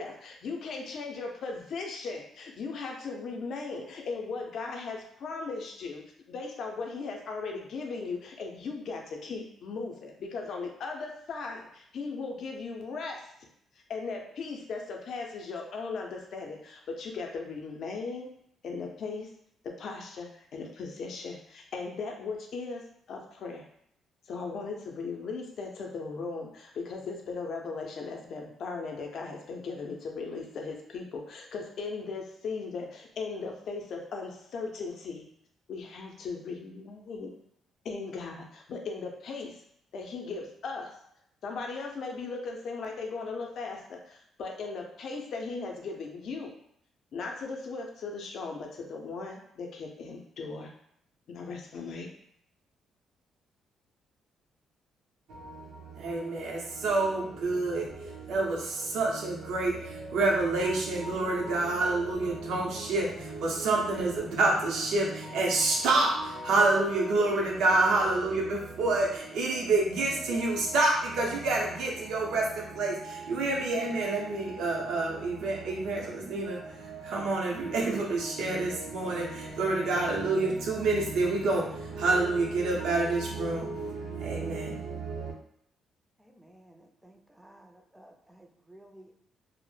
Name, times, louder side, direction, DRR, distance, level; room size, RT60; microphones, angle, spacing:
voice 1, 0.0-13.3 13.9-18.3 18.6-19.3 19.6-23.6 24.3-35.2 35.7-37.3 37.8-39.6 39.9-40.9 41.4-46.5 47.1-50.7 51.3-52.1, left 4 dB, 65° left, 1 dB, 0.5 m, -37 dB
voice 2, 55.3-85.3, right 2 dB, 80° right, -1 dB, 0.6 m, -28 dB
voice 3, 86.2-89.2, right 1 dB, 5° right, 3 dB, 0.4 m, -55 dB
2.1 x 2.0 x 3.1 m, 0.70 s
cardioid pair, 90°, 0 cm